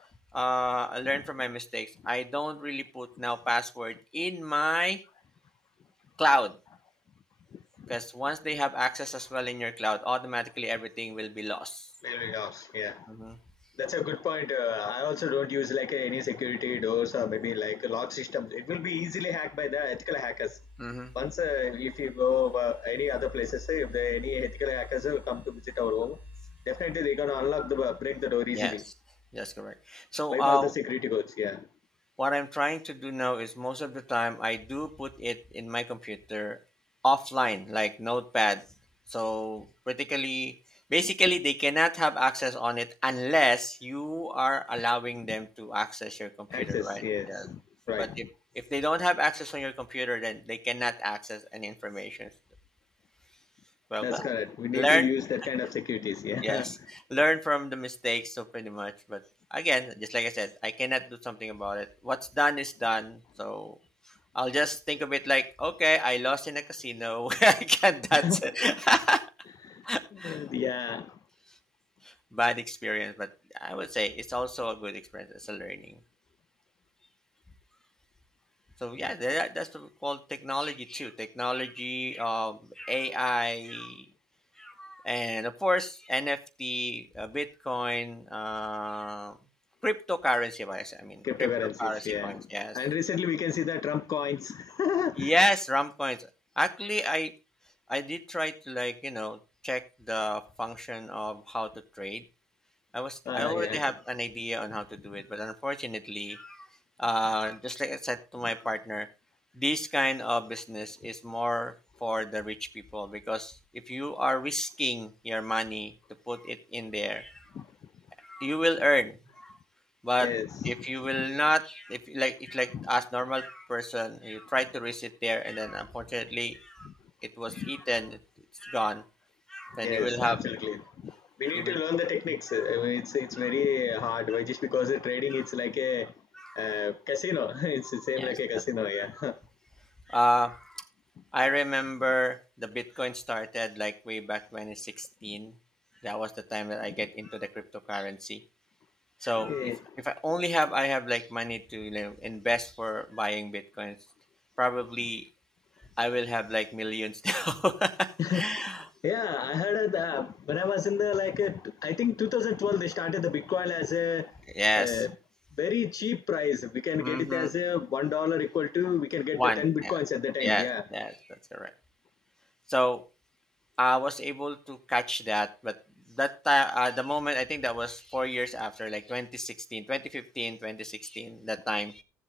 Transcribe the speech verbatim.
Uh, I learned from my mistakes. I don't really put now password in my cloud because once they have access as well in your cloud, automatically everything will be lost. Very lost. Yeah. Hmm. That's a good point. Uh, I also don't use like any security doors or maybe like a lock system. It will be easily hacked by the ethical hackers. Hmm. Once, uh, if you go uh, any other places, uh, if there any ethical hackers will come to visit our home, definitely they're gonna unlock the uh, break the door easily. Yes, that's correct. So, Bypass the uh, security codes. Yeah. what I'm trying to do now is most of the time I do put it in my computer offline, like Notepad. So critically, basically, they cannot have access on it unless you are allowing them to access your computer, Access. right? Yeah. Yes. Right. But if if they don't have access on your computer, then they cannot access any information. Well, That's well, correct. We need to learn. use that kind of securities. Yeah. Yes, learn from the mistakes. So pretty much, but again, just like I said, I cannot do something about it. What's done is done. So I'll just think of it like, okay, I lost in a casino. I can't. That's it. Yeah. Bad experience, but I would say it's also a good experience as a learning. So yeah, that, that's what we call technology too. Technology, um, A I, and of course N F T, uh, Bitcoin, uh, cryptocurrency. Wise, I mean Cryptocurrencies. cryptocurrency Yeah. coins. Yes, And recently we can see the Trump coins. yes, RAM coins. Actually, I I did try to like you know check the function of how to trade. I was I Uh, already yeah. have an idea on how to do it, but unfortunately, uh, just like I said to my partner, this kind of business is more for the rich people because if you are risking your money to put it in there, you will earn. But Yes. if you will not, if like it's like as normal person, you try to risk it there, and then unfortunately it was eaten, it, it's gone. Then you will Yes, have absolutely. We you need to will. learn the techniques. Uh, It's it's very hard. Why? Just because the trading, it's like a uh, casino. It's the same like Yes. a casino. Yeah. Uh, I remember the Bitcoin started like way back twenty sixteen. That was the time that I get into the cryptocurrency. So if Okay. if I only have I have like money to you know, invest for buying Bitcoins, probably I will have like millions now. Yeah, I heard that when I was in the like uh, t- I think twenty twelve they started the Bitcoin as a, Yes. uh very cheap price. We can get it Mm-hmm. as a one dollar equal to we can get the One. ten Yeah. bitcoins at the time. Yes. Yeah. Yes. That's correct. So I was able to catch that, but that time, uh, the moment I think that was four years after, like twenty sixteen, twenty fifteen, twenty sixteen. That time.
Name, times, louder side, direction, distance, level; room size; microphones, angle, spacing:
voice 1, 0.3-5.0 6.2-6.6 7.9-11.9 13.2-13.3 20.8-21.1 28.5-28.7 29.3-30.7 32.2-36.6 37.0-38.6 39.1-40.5 40.9-47.0 47.3-47.5 48.0-48.1 48.7-52.3 53.9-54.3 54.7-55.1 56.4-56.8 57.1-59.2 59.5-63.7 64.3-69.2 69.8-70.4 72.0-73.3 73.6-75.9 78.8-84.1 84.6-89.4 89.8-91.5 91.8-92.8 95.2-96.2 96.6-97.3 97.9-99.4 99.6-99.8 100.1-101.7 102.0-102.2 102.9-106.7 107.0-109.1 109.5-111.7 112.0-113.6 113.9-115.9 116.3-117.4 118.2-119.5 120.0-120.3 120.6-126.9 127.4-128.2 128.6-129.0 129.5-130.4 131.4-131.8 136.4-136.6 138.2-138.3 140.1-140.7 141.3-145.5 146.0-147.5 147.9-148.4 149.2-149.7 150.1-153.9 154.6-155.2 156.0-158.9 164.6-165.0 167.0-167.5 169.4-169.9 170.4-171.7 172.7-173.0 173.8-175.7 176.1-182.0, left 1 dB, 5° left, 2.3 m, -30 dB
voice 2, 7.5-8.0 12.0-13.1 13.8-20.6 21.1-26.2 26.7-28.8 30.3-31.7 46.5-47.6 47.9-48.3 54.0-56.7 68.2-68.7 69.6-69.8 70.2-71.2 91.2-92.5 92.7-95.4 103.3-103.8 117.6-117.7 120.2-120.9 121.1-121.3 122.7-122.9 126.8-126.9 127.6-127.7 129.8-136.1 136.6-139.4 149.4-150.0 158.2-158.7 159.0-164.4 164.7-165.1 165.6-170.8, left 8 dB, 45° left, 0.7 m, -30 dB
sound 1, 19.2-29.8, left 2 dB, 15° right, 4.0 m, -48 dB
15.5 x 7.4 x 3.9 m
hypercardioid pair, 65°, 9 cm